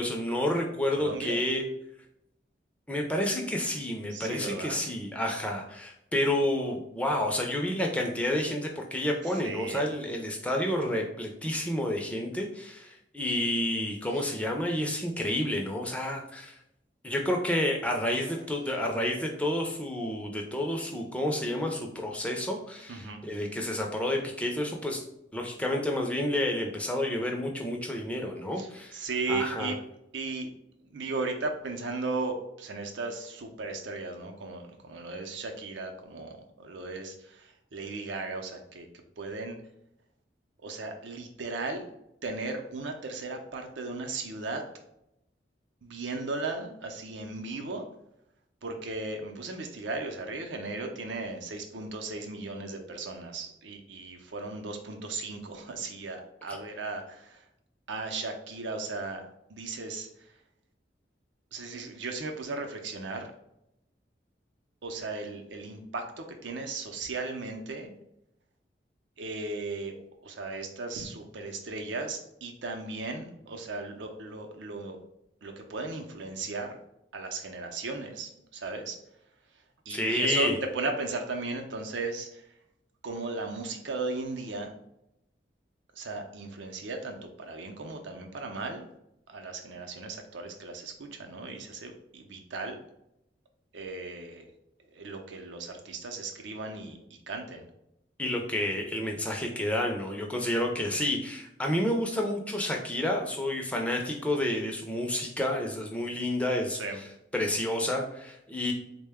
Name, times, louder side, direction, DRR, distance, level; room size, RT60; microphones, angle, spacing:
voice 1, 0.0-1.6 2.9-16.6 17.0-25.0 25.3-29.0 29.3-29.7 79.9-80.6 98.2-106.8 107.3-108.7, left 1 dB, 5° left, 1 dB, 0.4 m, -30 dB
voice 2, 0.9-1.3 4.1-4.8 9.3-9.8 14.1-14.3 22.9-23.2 28.6-29.8 30.1-30.5 30.9-38.9 39.2-39.6 40.6-41.8 42.2-44.6 45.8-47.8 48.6-57.4 57.9-60.1 61.5-63.3 64.8-67.9 69.2-69.9 70.2-75.0 75.4-76.7 77.1-79.0 79.9-82.4 83.0-84.7 86.0-88.9 89.3-92.8 93.7-94.4 94.9-97.0 97.3-97.6 100.8-101.0 106.7-107.0, right 3 dB, 90° right, 3 dB, 0.6 m, -36 dB
3.7 x 2.2 x 3.4 m, 0.81 s
head